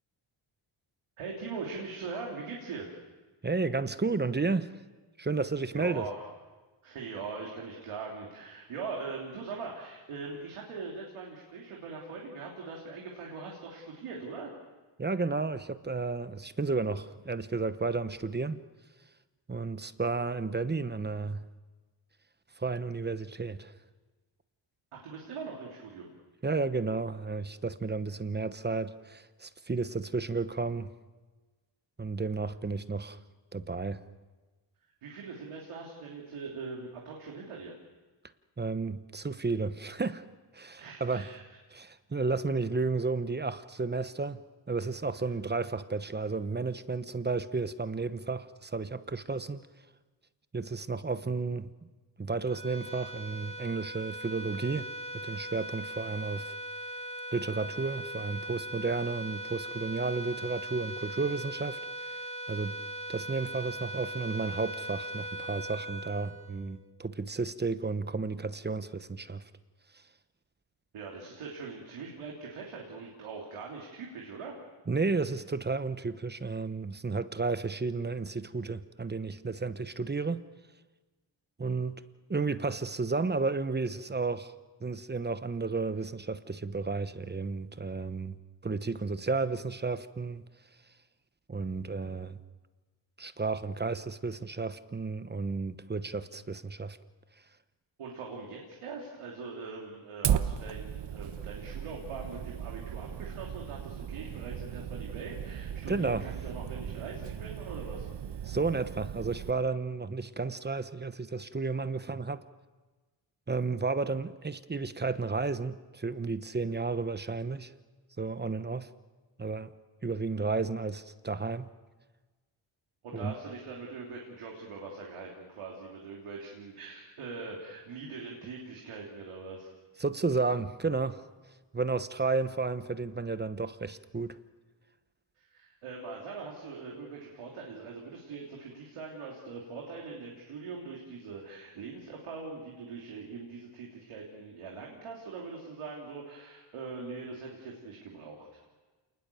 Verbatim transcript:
Hey Timo, schön dich zu hören. Wie geht's dir? Hey, ganz gut. Und dir? Schön, dass du dich meldest. Ja, ja, ich kann nicht klagen. Ja, ähm, du sag mal, ähm, ich hatte letztes Mal ein Gespräch mit meiner Freundin gehabt und da ist mir eingefallen, du hast doch studiert, oder? Ja, genau. Ich habe, äh, also ich bin sogar noch, ehrlich gesagt, weiter am Studieren. Und zwar in Berlin an der Freien Universität. Ach, du bist immer noch im Studium. Ja, ja, genau. Äh, Ich lasse mir da ein bisschen mehr Zeit. Es ist vieles dazwischen gekommen und demnach bin ich noch dabei. Wie viele Semester hast du denn jetzt äh, ähm, ad hoc schon hinter dir? Ähm, zu viele. Aber lass mich nicht lügen, so um die acht Semester. Aber es ist auch so ein Dreifach-Bachelor. Also Management zum Beispiel, das war im Nebenfach, das habe ich abgeschlossen. Jetzt ist noch offen ein weiteres Nebenfach in englische Philologie mit dem Schwerpunkt vor allem auf Literatur, vor allem postmoderne und postkoloniale Literatur und Kulturwissenschaft. Also das Nebenfach ist noch offen und mein Hauptfach noch ein paar Sachen da, ähm, Publizistik und Kommunikationswissenschaft. Ja, das ist jetzt schon ziemlich breit gefächert und auch gar nicht typisch, oder? Nee, das ist total untypisch. Ähm, es sind halt drei verschiedene Institute, an denen ich letztendlich studiere. Und irgendwie passt es zusammen, aber irgendwie ist es auch, sind es eben auch andere wissenschaftliche Bereiche, eben ähm, Politik- und Sozialwissenschaften und äh, Sprach- und Geisteswissenschaften und Wirtschaftswissenschaften. Und warum jetzt erst? Also ähm, äh, hast du dein, ähm, deine Schullaufbahn mit dem Abitur abgeschlossen und dachtest, okay, ich bereise jetzt erstmal die Welt. Studieren Genau, kann ich dann auch, wenn ich dreißig bin oder was? so in etwa. Also ich war dann noch nicht ganz dreißig, als ich das Studium angefangen habe. Ähm, war aber dann echt Ewigkeiten Reisen, für um die zehn Jahre wahrscheinlich, so on and off, aber überwiegend Reisen als daheim. Und da hast du Und dich dann mit irgendwelchen Jobs über Wasser gehalten, quasi mit irgendwelchen äh, niederen Tätigkeiten oder was? sozusagen, genau. Aber in Australien vor allem verdient man ja dann doch recht gut. Äh, mal, Sarah, hast du äh, irgendwelche Vorteile? Also würdest du jetzt so für dich sagen, du hast äh, Vorteile in dem Studium durch diese Lebenserfahrung, die du durch äh, eben diese Tätigkeiten erlangt hast? Oder würdest du sagen so, äh, nee, das hätte ich jetzt nicht gebraucht?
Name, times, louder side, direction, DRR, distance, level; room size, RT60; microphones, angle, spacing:
voice 1, 1.2-3.0 5.7-6.3 6.8-14.5 24.9-26.1 35.0-37.7 40.8-41.4 70.9-74.5 81.6-81.8 98.0-108.1 123.0-129.7 135.4-148.6, right 4 dB, 90° right, -2 dB, 3.4 m, -42 dB
voice 2, 3.4-4.7 5.2-6.0 15.0-18.6 19.5-21.4 22.6-23.7 26.4-30.9 32.0-33.2 33.5-34.0 38.6-40.2 40.5-41.3 41.7-44.4 44.7-49.6 50.5-51.7 52.2-54.9 55.1-56.5 57.3-62.2 62.5-62.7 63.1-69.4 74.9-80.4 81.6-82.0 82.3-84.5 84.8-88.4 88.6-90.4 91.5-92.4 93.2-97.0 105.9-106.3 108.4-112.4 113.5-117.7 118.2-118.9 119.4-119.7 120.0-121.7 123.1-123.3 130.0-131.2 131.7-134.4, right 4 dB, 20° right, 12 dB, 1.0 m, -32 dB
sound 1, 52.4-67.0, right 1 dB, 15° left, 2.2 m, -40 dB
Fire, 100.2-109.5, right 9 dB, 55° right, 1.0 m, -36 dB
27.5 x 20.0 x 7.0 m, 1.3 s
cardioid pair, 95°, 49 cm